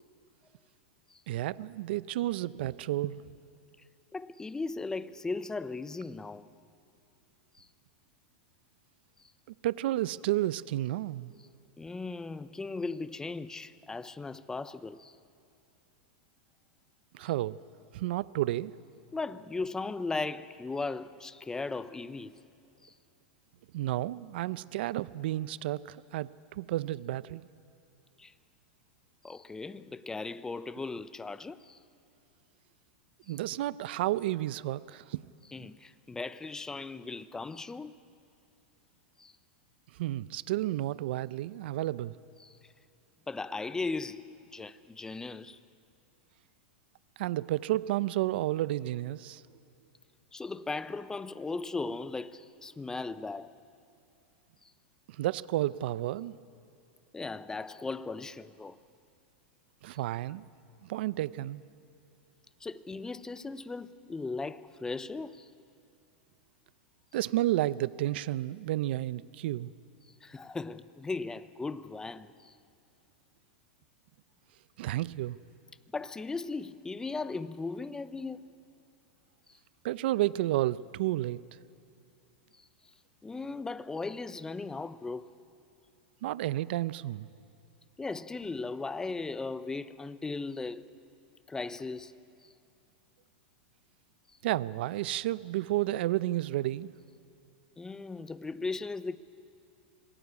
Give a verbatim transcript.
Yet they choose petrol. But E Vs uh, like sales are rising now. Petrol is still is king, no? Mm, king will be changed as soon as possible. How? Not today. But you sound like you are scared of E Vs. No, I'm scared of being stuck at two percent battery. Okay, the carry portable charger. That's not how E Vs work. Hmm. Battery showing will come soon. Hmm, still not widely available. But the idea is gen- genius. And the petrol pumps are already genius. So the petrol pumps also like smell bad. That's called power. Yeah, that's called pollution, bro. Fine. Point taken. So E V stations will like fresh air. They smell like the tension when you're in queue. Yeah, good one. Thank you. But seriously, E V are improving every year. Petrol vehicle all too late. Mm, but oil is running out, bro. Not anytime soon. Yeah, still, uh, why uh, wait until the crisis? Yeah, why ship before the everything is ready? Mm, the preparation is the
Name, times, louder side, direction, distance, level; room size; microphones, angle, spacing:
voice 1, 1.3-3.2 9.6-11.3 17.1-17.6 17.9-18.7 23.7-27.4 33.3-35.2 40.0-42.2 47.2-49.4 55.1-56.3 59.8-60.4 60.8-61.6 67.1-69.7 74.8-75.4 79.8-81.4 86.2-87.3 94.4-96.9, right 15 dB, 65° right, 0.6 m, -31 dB
voice 2, 4.1-6.5 7.6-7.7 9.2-9.3 11.8-15.2 19.1-22.4 22.8-22.9 28.2-28.3 29.2-31.8 33.3-33.4 35.5-37.9 39.2-39.3 42.4-42.5 43.3-45.6 50.3-53.5 57.1-58.8 59.9-60.0 62.6-65.5 70.2-72.5 75.9-78.5 79.5-79.6 82.5-82.7 83.2-85.3 88.0-90.9 91.5-92.2 97.8-99.2, left 3 dB, 10° left, 0.7 m, -37 dB
26.0 x 20.5 x 8.4 m
hypercardioid pair, 125°, 6 cm